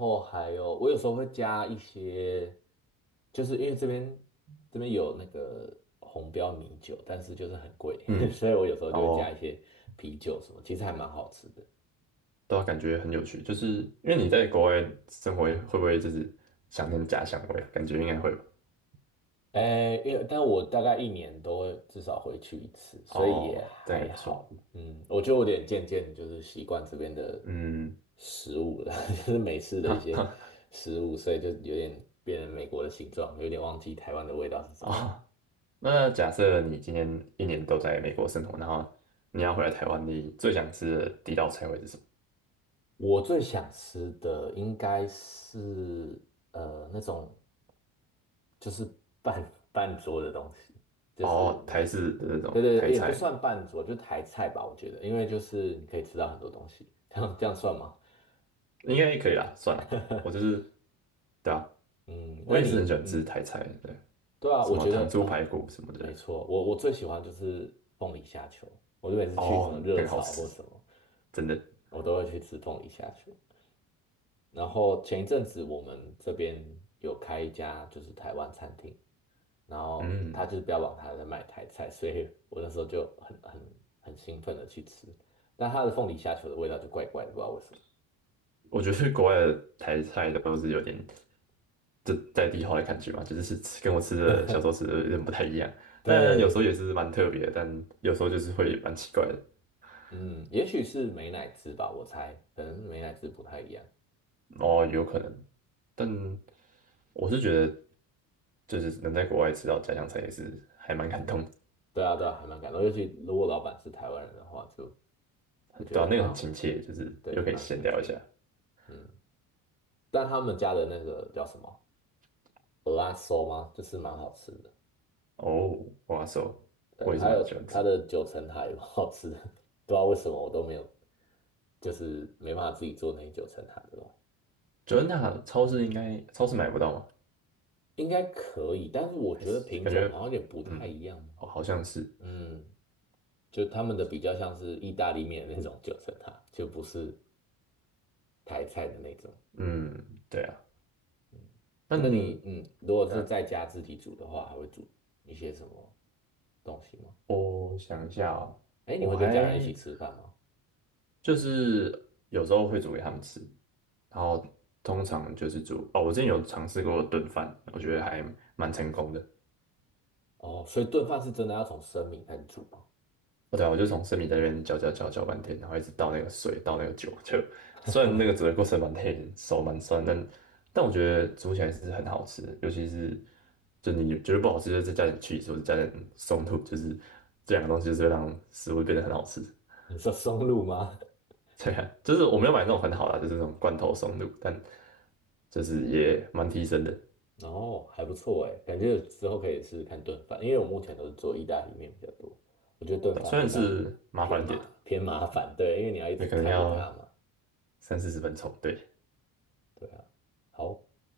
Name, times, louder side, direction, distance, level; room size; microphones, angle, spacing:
voice 1, 0.0-2.5 3.3-4.2 4.7-5.7 6.0-11.5 19.5-24.4 24.7-27.4 28.2-30.2 30.7-35.1 43.0-46.2 46.5-47.3 48.6-48.9 49.2-50.7 51.2-51.7 52.5-56.8 57.1-57.9 59.9-60.4 62.1-63.2 64.4-65.3 66.0-67.7 68.0-68.7 69.0-70.8 71.9-73.3 74.5-76.8 77.0-78.9 79.7-83.7 84.0-85.0 85.6-87.7 94.2-94.6 96.0-96.6 100.1-103.9 111.9-114.9 115.8-116.4 117.2-117.9 118.9-119.1 120.1-121.8 122.9-124.6 127.0-129.5 129.9-130.9 131.8-134.1 138.0-141.3 142.2-142.7 143.5-147.1 148.5-149.3 151.3-151.5 151.9-154.8 155.2-155.9 156.6-157.1 158.9-160.3 170.4-172.8 177.8-178.2 189.9-191.0 197.4-202.3 202.8-203.7 204.2-207.0 209.9-210.0 210.5-210.7, right 2 dB, 15° left, 0.9 m, -32 dB
voice 2, 8.9-9.3 12.5-16.3 16.7-18.4 23.1-23.5 23.9-24.4 27.4-27.9 29.8-30.3 34.8-35.2 35.8-38.9 39.3-42.0 51.2-53.1 58.8-59.8 60.2-60.6 61.4-61.6 62.5-64.0 64.7-66.1 69.4-70.2 71.3-71.6 80.0-80.4 88.7-91.2 92.1-99.4 99.8-100.1 104.5-105.4 106.0-106.4 107.2-107.7 108.7-111.5 115.7-118.2 125.4-126.5 127.0-127.4 134.9-137.0 139.9-140.1 140.7-140.8 141.4-142.1 149.5-150.6 151.9-152.4 153.1-153.2 157.3-158.5 159.0-159.7 161.2-162.0 162.3-163.5 164.1-164.5 164.8-169.2 173.5-180.4 180.7-183.2 183.8-187.2 187.5-189.9 191.6-194.9 195.5-197.0 203.1-204.6 206.2-206.8 207.9-208.8, right 5 dB, 20° right, 0.7 m, -29 dB
18.0 x 6.5 x 2.4 m
cardioid pair, 150°, 37 cm